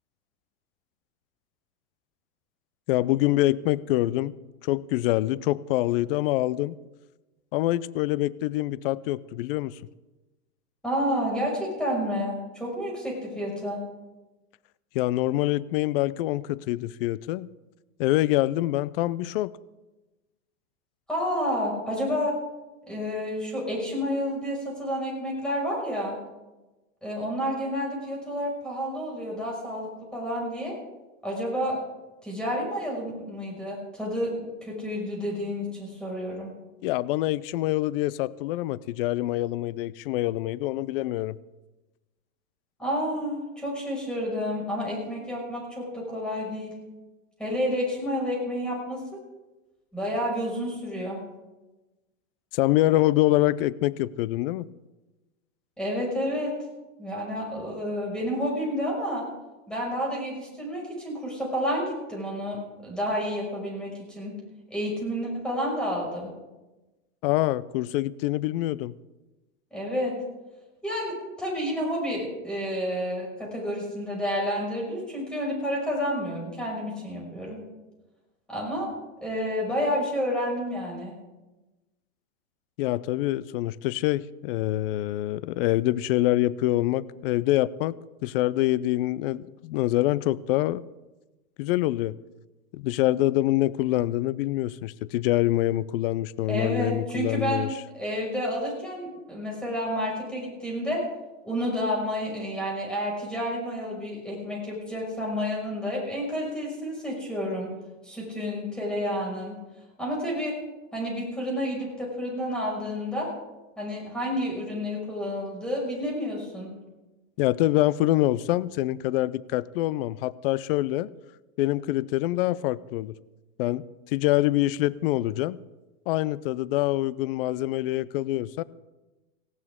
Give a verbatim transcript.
Ya bugün bir ekmek gördüm. Çok güzeldi, çok pahalıydı ama aldım. Ama hiç böyle beklediğim bir tat yoktu biliyor musun? Aa, gerçekten mi? Çok mu yüksekti fiyatı? Ya normal ekmeğin belki on katıydı fiyatı. Eve geldim ben tam bir şok. Aa, acaba e, şu ekşi mayalı diye satılan ekmekler var ya, e, onlar genelde fiyat olarak pahalı oluyor, daha sağlıklı falan diye. Acaba ticari mayalı mıydı? Tadı kötüydü dediğin için soruyorum. Ya bana ekşi mayalı diye sattılar ama ticari mayalı mıydı, ekşi mayalı mıydı onu bilemiyorum. Aa, çok şaşırdım ama ekmek yapmak çok da kolay değil. Hele hele ekşi mayalı ekmeği yapması bayağı bir uzun sürüyor. Sen bir ara hobi olarak ekmek yapıyordun değil mi? Evet, evet, yani e, benim hobimdi ama ben daha da geliştirmek için kursa falan gittim, onu daha iyi yapabilmek için eğitimini falan da aldım. Aa, kursa gittiğini bilmiyordum. Evet, yani tabii yine hobi e, kategorisinde değerlendirilir çünkü hani para kazanmıyorum, kendim için yapıyorum ama e, bayağı bir şey öğrendim yani. Ya tabii sonuçta şey, eee, evde bir şeyler yapıyor olmak, evde yapmak dışarıda yediğine nazaran çok daha güzel oluyor. Dışarıda adamın ne kullandığını bilmiyorsun işte. Ticari maya mı kullanmış, normal maya mı Evet, çünkü ben kullanmış. evde alırken mesela markete gittiğimde unu da may yani eğer ticari mayalı bir ekmek yapacaksam mayanın da hep en kalitesini seçiyorum. Sütün, tereyağının. Ama tabii hani bir fırına gidip de fırından aldığında hani hangi ürünleri kullanıldığı bilemiyorsun. Ya tabii ben fırın olsam senin kadar dikkatli olmam. Hatta şöyle, benim kriterim daha farklı olur. Ben ticari bir işletme olacağım. Aynı tadı daha uygun malzemeyle yakalıyorsam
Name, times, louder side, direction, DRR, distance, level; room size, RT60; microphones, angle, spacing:
voice 1, 2.9-4.3 4.6-6.8 7.5-9.8 14.9-17.5 18.0-19.5 36.8-41.4 52.5-54.7 67.2-68.9 82.8-88.0 88.2-90.8 91.6-92.2 92.7-97.7 117.4-121.1 121.6-123.1 123.6-123.8 124.1-125.6 126.1-128.6, left 16 dB, 45° left, 20 dB, 0.4 m, -25 dB
voice 2, 10.8-13.8 21.1-22.3 22.9-26.1 27.0-30.7 31.2-31.8 32.2-34.3 34.6-36.5 42.8-46.7 47.4-49.0 49.9-51.2 55.8-56.5 57.0-59.3 59.7-64.3 64.7-66.3 69.7-70.1 70.8-77.6 78.5-78.9 79.2-81.1 96.5-97.7 97.9-101.0 101.4-107.7 108.0-109.6 110.0-110.6 110.9-113.3 113.8-116.7, equal, ahead, -3 dB, 5.5 m, -30 dB
18.5 x 16.5 x 3.6 m, 1.1 s
supercardioid pair, 140°, 42 cm